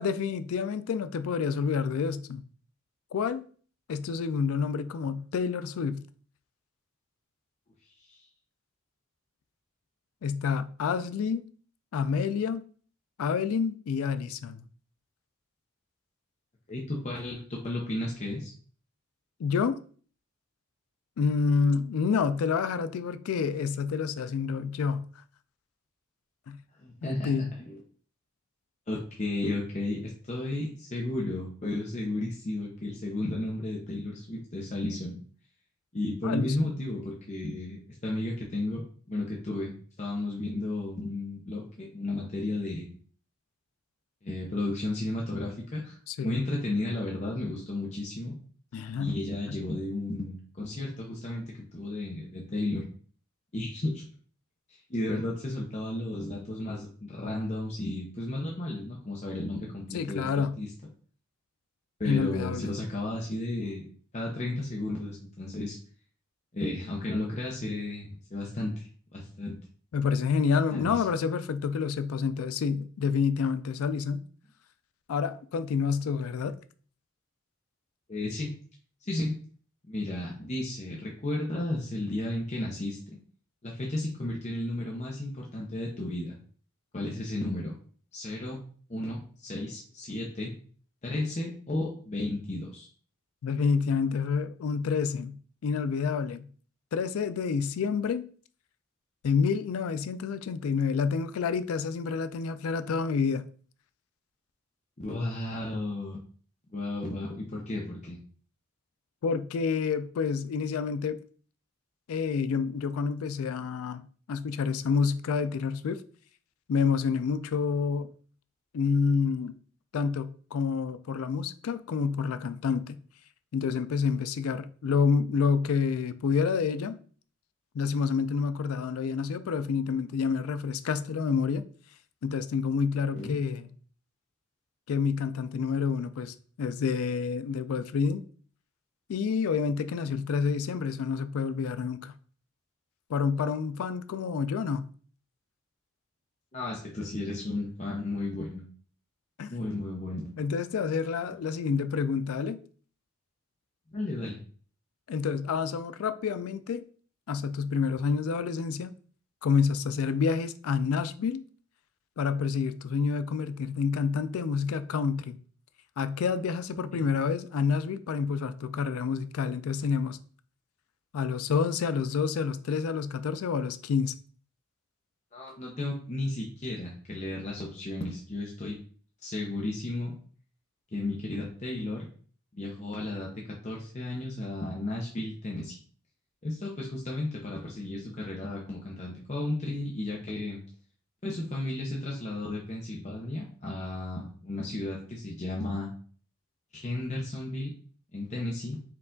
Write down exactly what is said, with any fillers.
Definitivamente no te podrías olvidar de esto. ¿Cuál es tu segundo nombre como Taylor Swift? Está Ashley, Amelia, Evelyn y Allison. ¿Y tú cuál, tú cuál opinas que es? ¿Yo? Mm, no, te lo voy a dejar a ti porque esta te lo estoy haciendo yo. A ti. Ok, ok, estoy seguro, pero segurísimo que el segundo nombre de Taylor Swift es Allison. Y por el mismo Allison. motivo, porque esta amiga que tengo, bueno, que tuve, estábamos viendo un bloque, una materia de eh, producción cinematográfica, muy Sí. entretenida, la verdad, me gustó muchísimo. Ajá. Y ella llegó de un concierto justamente que tuvo de, de Taylor. Y, y de verdad se soltaba los datos más randoms y pues más normales, ¿no? Como saber el nombre Sí, completo de este claro. artista, pero se lo Inolvidable. sacaba así de cada treinta segundos. Entonces, eh, aunque no lo creas, sé, sé bastante, bastante. Me parece genial. No, me Allison. parece perfecto que lo sepas. Entonces, sí, definitivamente es Allison. Ahora continúas tú, ¿verdad? Eh, sí, sí, sí. Mira, dice, ¿recuerdas el día en que naciste? La fecha se convirtió en el número más importante de tu vida. ¿Cuál es ese número? ¿Cero, uno, seis, siete, trece o veintidós? Definitivamente fue un trece. Inolvidable. Trece de diciembre de mil novecientos ochenta y nueve. La tengo clarita, esa siempre la tenía clara toda mi vida. ¡Wow! ¡Wow, wow! ¿Y por qué? ¿Por qué? Porque, pues, inicialmente, eh, yo, yo cuando empecé a, a escuchar esa música de Taylor Swift, me emocioné mucho, mm, tanto como por la música como por la cantante. Entonces empecé a investigar lo, lo que pudiera de ella. Lastimosamente no me acordaba dónde había nacido, pero definitivamente ya me refrescaste la memoria. Entonces tengo muy claro Ok. que, que mi cantante número uno pues, es de, de Wild Reading. Y obviamente que nació el trece de diciembre, eso no se puede olvidar nunca. Para un, para un fan como yo, no. No, es que tú sí eres un fan muy bueno. Muy, muy bueno. Entonces te voy a hacer la, la siguiente pregunta, ¿vale? Dale, dale. Entonces, avanzamos rápidamente hasta tus primeros años de adolescencia. Comenzaste a hacer viajes a Nashville para perseguir tu sueño de convertirte en cantante de música country. ¿A qué edad viajaste por primera vez a Nashville para impulsar tu carrera musical? Entonces tenemos a los once, a los doce, a los trece, a los catorce o a los quince. No, no tengo ni siquiera que leer las opciones. Yo estoy segurísimo que mi querida Taylor viajó a la edad de catorce años a Nashville, Tennessee. Esto pues justamente para perseguir su carrera como cantante country y ya que pues su familia se trasladó de Pensilvania a una ciudad que se llama Hendersonville en Tennessee.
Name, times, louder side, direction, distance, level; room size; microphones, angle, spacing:
voice 1, 0.0-2.4 3.1-3.5 3.9-6.0 10.2-11.5 11.9-12.6 13.2-14.7 19.4-19.8 21.2-25.1 26.5-26.6 27.0-27.5 36.2-36.6 46.1-46.4 48.7-49.2 49.5-49.6 59.9-60.6 62.0-62.7 69.9-74.2 75.1-76.5 93.4-95.4 95.6-96.5 96.9-98.3 99.2-103.4 109.2-111.2 112.1-116.0 116.7-118.1 118.7-119.5 119.9-123.0 123.5-127.0 127.7-131.6 132.2-133.7 134.9-138.2 139.1-142.1 143.1-144.9 149.4-149.5 150.4-152.6 155.1-156.8 157.3-158.9 159.4-161.4 162.2-165.4 166.0-170.2 171.1-174.1, left 6 dB, 80° left, 0.3 m, -28 dB
voice 2, 16.7-18.5 26.8-27.8 28.9-35.2 35.9-42.9 44.2-48.3 48.9-52.8 53.5-54.0 54.7-60.7 62.0-63.8 64.1-65.8 66.5-69.5 70.7-71.0 78.1-78.5 79.0-79.3 79.9-83.2 83.6-86.4 86.9-87.8 88.1-88.6 88.9-90.5 91.0-92.9 105.0-106.2 106.7-108.2 133.1-133.4 146.5-148.7 149.5-150.3 153.9-154.4 166.9-167.1 175.3-178.8 179.2-180.1 180.9-182.1 182.5-185.8 186.4-190.6 191.2-195.9 196.7-197.7 198.1-198.8, left 2 dB, 30° left, 0.6 m, -33 dB
4.5 x 2.4 x 3.7 m
head